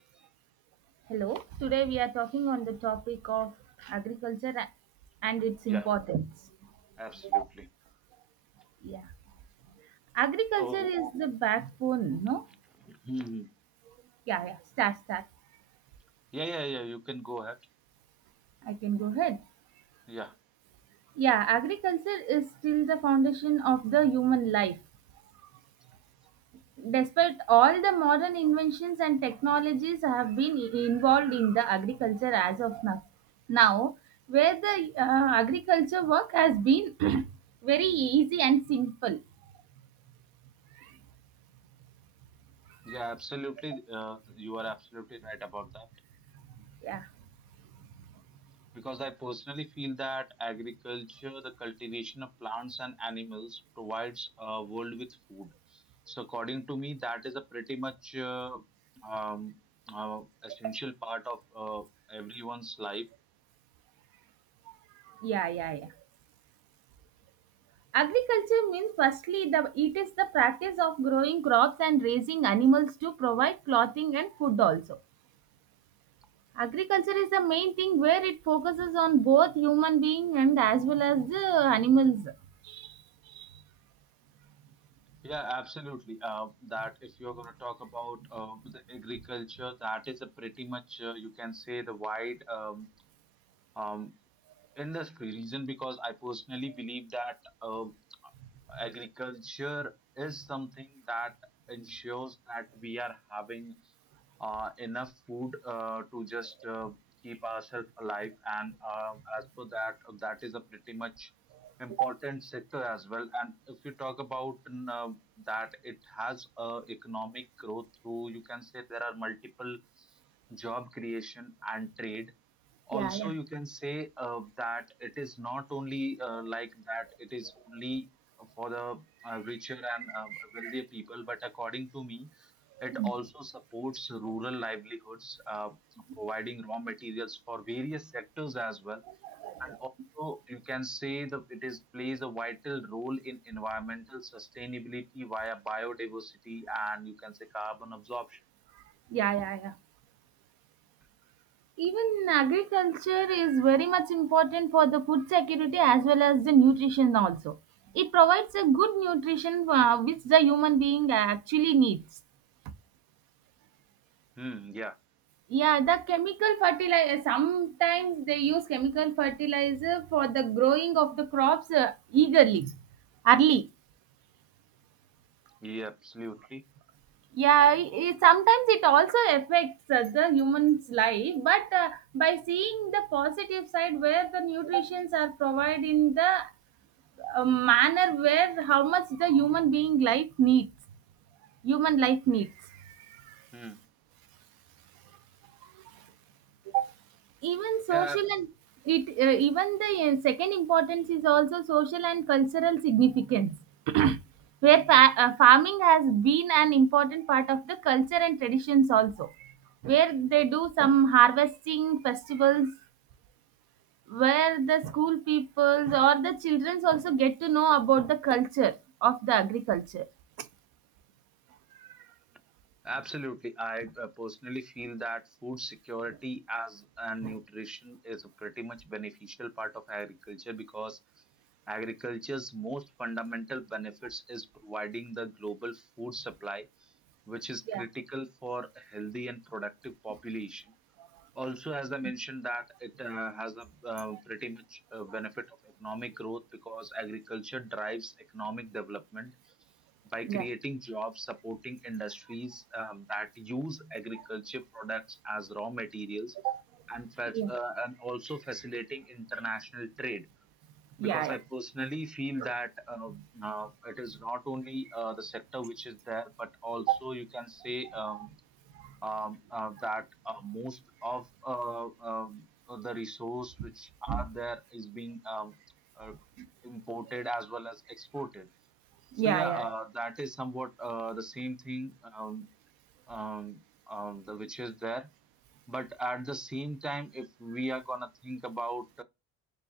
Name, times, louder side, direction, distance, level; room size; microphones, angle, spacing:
voice 1, 1.1-3.5 3.8-4.7 5.2-6.2 7.3-7.4 8.8-9.0 10.1-12.4 14.3-15.3 18.7-19.4 21.2-24.8 26.8-33.0 33.5-33.9 34.3-37.2 37.6-39.2 42.9-43.0 46.8-47.1 65.2-65.9 67.9-75.0 76.6-82.3 82.7-82.9 83.4-83.5 112.0-112.1 122.9-123.3 130.6-130.8 133.0-133.1 139.4-139.6 149.1-149.7 151.8-157.5 157.9-162.0 165.5-172.8 173.2-173.6 177.3-186.5 187.2-190.7 191.6-192.5 196.7-196.9 197.4-198.5 198.8-203.5 203.9-204.2 204.6-209.5 209.8-212.7 214.1-220.1 237.7-237.8 250.3-250.4 256.4-256.6 257.3-257.5 261.0-261.3 266.9-267.0 274.1-274.2 279.2-279.7, right 10 dB, 80° right, 0.6 m, -25 dB
voice 2, 7.0-7.7 10.6-10.9 12.9-13.5 16.3-17.6 20.1-20.3 42.8-45.9 48.7-58.6 59.0-59.6 59.9-63.1 85.2-92.9 93.8-94.2 94.8-97.9 98.2-98.3 98.7-101.3 101.7-103.8 104.4-107.0 107.2-111.3 111.8-120.1 120.5-122.3 122.9-128.1 128.4-132.5 132.8-139.0 139.6-139.9 140.1-148.4 164.4-165.0 175.6-176.6 193.5-193.8 197.9-198.2 222.8-231.0 231.7-236.9 237.3-240.7 241.4-249.3 250.0-256.4 256.9-260.3 261.0-268.3 269.0-275.6 276.0-276.2 276.6-278.5 279.2-282.5 283.1-283.6 283.9-285.1 285.7-289.0, right 2 dB, 5° right, 0.4 m, -38 dB
4.5 x 3.1 x 2.7 m
cardioid pair, 100°, 35 cm